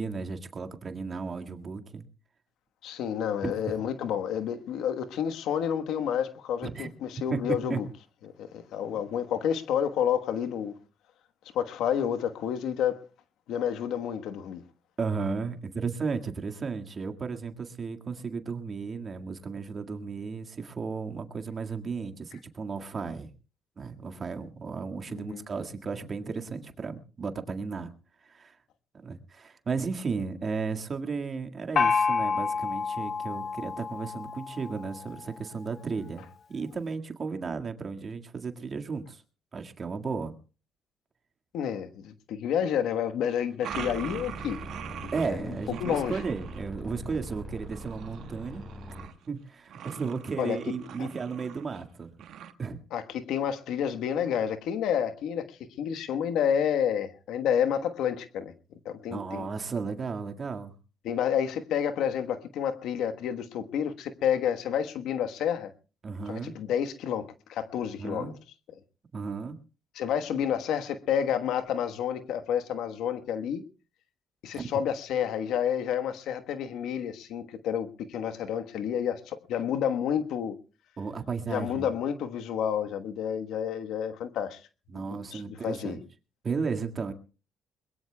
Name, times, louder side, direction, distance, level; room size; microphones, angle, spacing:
voice 1, 0.0-2.1 3.4-3.8 6.6-6.9 7.3-7.8 15.0-23.3 23.8-27.9 28.2-28.6 29.0-36.2 36.5-39.2 39.5-40.3 45.1-48.6 49.3-52.1 52.6-52.8 59.1-60.7 66.0-66.5 68.0-68.3 69.1-69.6 74.5-74.7 81.0-81.9 84.9-86.0 86.4-87.1, right 5 dB, 45° right, 1.8 m, -34 dB
voice 2, 2.8-7.9 8.4-10.7 11.5-13.0 13.5-14.6 25.3-25.4 41.5-44.6 45.2-46.2 50.4-50.6 51.0-51.1 52.9-58.5 58.8-59.5 61.0-65.7 66.3-68.3 69.9-73.6 74.4-80.6 81.5-84.6 84.9-86.0, left 8 dB, 75° left, 1.3 m, -30 dB
Gong, 31.8-35.3, left 5 dB, 55° left, 1.1 m, -29 dB
Dog Growl, 43.3-45.3 45.6-46.6 47.6-49.3 49.7-51.8 52.2-52.5, right 9 dB, 70° right, 1.2 m, -42 dB
sound 1, 43.7-49.1, right 1 dB, 10° left, 7.1 m, -42 dB
22.0 x 21.0 x 2.3 m
supercardioid pair, 65°, 0 cm